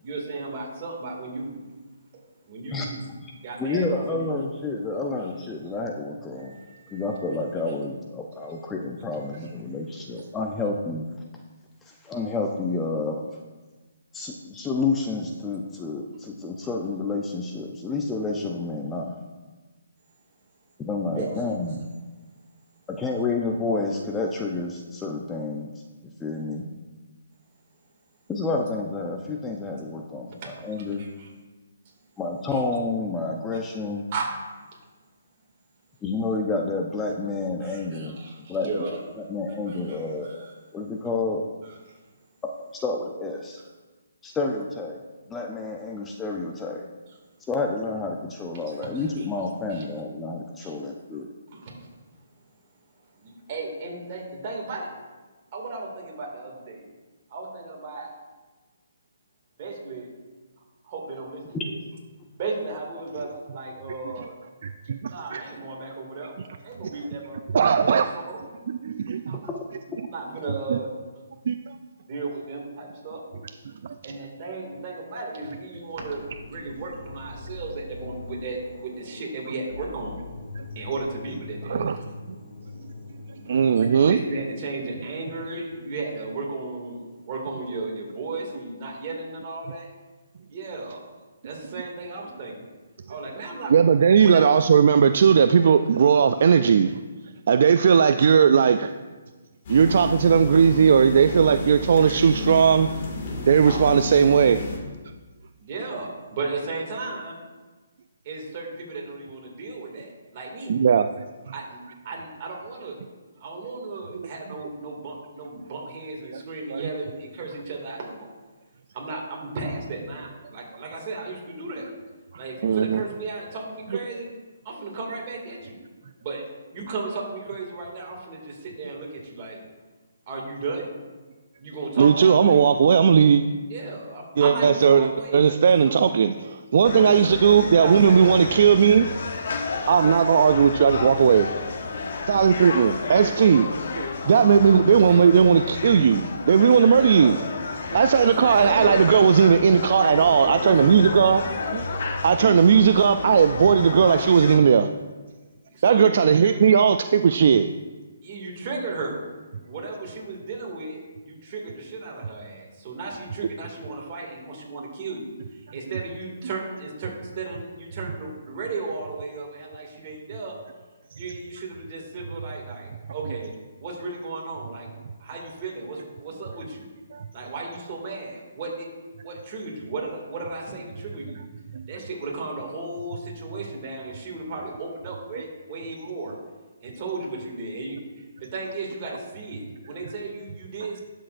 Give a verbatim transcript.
You were saying about something about when you when you got well, yeah, like, I learned shit. I learned shit that I had to work on because I felt like I was I was creating problems in the relationship, unhealthy, unhealthy uh, s- solutions to, to, to, to certain relationships. At least the relationship of man not. But I'm like, damn, I can't raise a voice because that triggers certain things. You feel me? There's a lot of things, that, a few things I had to work on. My anger, my tone, my aggression. You know you got that black man anger, black, yeah. black man anger, uh, what is it called? Start with S. Stereotype. Black man anger stereotype. So I had to learn how to control all that. At least with my own family, I had to learn how to control that through it. Hey, and the, the thing about it, what I was thinking about the other day, I was thinking about basically, hope they don't listen to this. Basically, how we was gonna, like, uh, nah, I ain't going back over there. I ain't gonna be with that motherfucker. I'm not gonna uh, deal with them type of stuff. And the thing, the thing about it is we even want to really work on ourselves at that moment with that, with the shit that we had to work on in order to be with that nigga. Mm-hmm. You had to change your anger. You had to work on work on your, your voice and not yelling and all that. Yeah, that's the same thing I was thinking. I was like, man, I'm not. Yeah, but then you gotta also remember too that people grow off energy. If they feel like you're like you're talking to them greasy, or they feel like your tone is too strong, they respond the same way. Yeah, but at the same time, it's certain people that don't even want to deal with that, like me. Yeah. I I I don't want to. I don't want to have no no bump no bump heads and screaming, yelling, and cursing each other out. I'm not. I'm past that now. Like like I said, I used to do that. Like if you mm-hmm. finna curse me out and talk to me crazy, I'm finna come right back at you. But you come and talk to me crazy right now, I'm finna just sit there and look at you like, are you done? You gonna talk? Me too. I'm gonna walk away. I'm gonna leave. Yeah. I'm, yeah. So understand and talking. One thing I used to do that women be want to kill me, I'm not gonna argue with you. I just walk away. Silent treatment. S T. That made me. They want. They want to kill you. They really want to murder you. I sat in the car and I like the girl wasn't even in the car at all. I turned the music off. I turned the music up. I avoided the girl like she wasn't even there. That girl tried to hit me all type of shit. Yeah, you triggered her. Whatever she was dealing with, you triggered the shit out of her ass. So now she triggered. Now she want to fight and she want to kill you. Instead of you turn, instead of you turn the radio all the way up and like she ain't there, you you should have just simple like like okay, what's really going on? Like how you feeling? What's what's up with you? Like, why you so mad? What did what triggered you? What did I, what did I say to trigger you? That shit would have calmed the whole situation down, and she would have probably opened up way, way more and told you what you did. And you, the thing is, you got to see it. When they tell you you did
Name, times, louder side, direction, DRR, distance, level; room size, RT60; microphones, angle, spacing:
voice 1, 0.0-1.6 2.5-3.1 3.3-4.3 6.4-7.0 9.1-9.2 10.2-10.3 21.1-21.4 30.4-30.6 31.0-31.3 31.9-32.0 32.5-32.6 34.1-34.3 37.6-39.0 39.7-40.5 41.6-41.8 48.7-49.3 49.7-49.8 50.6-50.8 51.5-51.9 53.2-54.9 55.5-56.8 57.3-58.1 59.6-60.1 60.8-61.8 62.4-64.3 65.1-66.3 66.6-68.4 70.0-70.9 72.1-73.2 74.0-80.2 80.7-82.1 83.8-89.9 90.5-91.0 91.4-92.6 93.1-93.8 94.2-94.4 105.6-107.4 108.2-110.8 111.5-113.0 113.3-118.3 118.9-121.9 122.4-124.3 124.6-125.8 126.2-126.4 126.7-129.6 130.3-130.9 131.6-132.6 133.7-136.0 136.9-137.1 137.7-138.5 145.1-145.2 146.9-147.4 148.2-149.0 155.7-156.6 158.2-159.2 159.5-170.6 171.1-173.5 173.8-174.9 175.2-176.9 177.3-178.9 179.2-181.4 181.9-186.3 186.8-191.0, right 3 dB, 35° right, -1 dB, 2.3 m, -34 dB
voice 2, 3.6-6.6 6.9-11.1 11.8-13.3 14.1-19.2 20.8-21.8 22.9-25.7 26.2-26.6 28.3-30.3 30.6-31.0 32.2-34.1 36.0-38.2 38.5-38.7 39.3-40.4 40.7-41.4 42.4-43.6 44.2-45.0 45.3-46.8 47.5-51.3 61.5-61.7 69.3-69.7, left 3 dB, 10° left, 1 dB, 0.5 m, -29 dB
voice 3, 64.6-65.4 67.5-68.1 68.7-69.4 70.7-70.8 71.5-71.6 73.8-73.9 80.6-80.7 81.7-82.0 83.5-84.2 93.7-96.9 97.5-98.9 99.7-102.9 103.5-104.6 110.7-111.1 114.1-114.3 116.3-116.4 116.7-116.8 122.6-123.0 132.0-133.4 134.4-139.1 139.9-141.5 142.3-147.4 147.9-151.4 151.7-151.8 152.2-154.9 155.8-157.7 177.1-177.2 181.7-181.8, right 7 dB, 55° right, 9 dB, 0.3 m, -17 dB
sound 1, 75.9-86.4, left 2 dB, 75° left, 1.5 m, -42 dB
sound 2, 99.6-104.8, left 2 dB, 40° left, 2.0 m, -32 dB
sound 3, 136.8-154.6, left 4 dB, 60° left, 0.8 m, -31 dB
11.5 x 6.4 x 2.6 m, 1.3 s
hypercardioid pair, 155°, 0 cm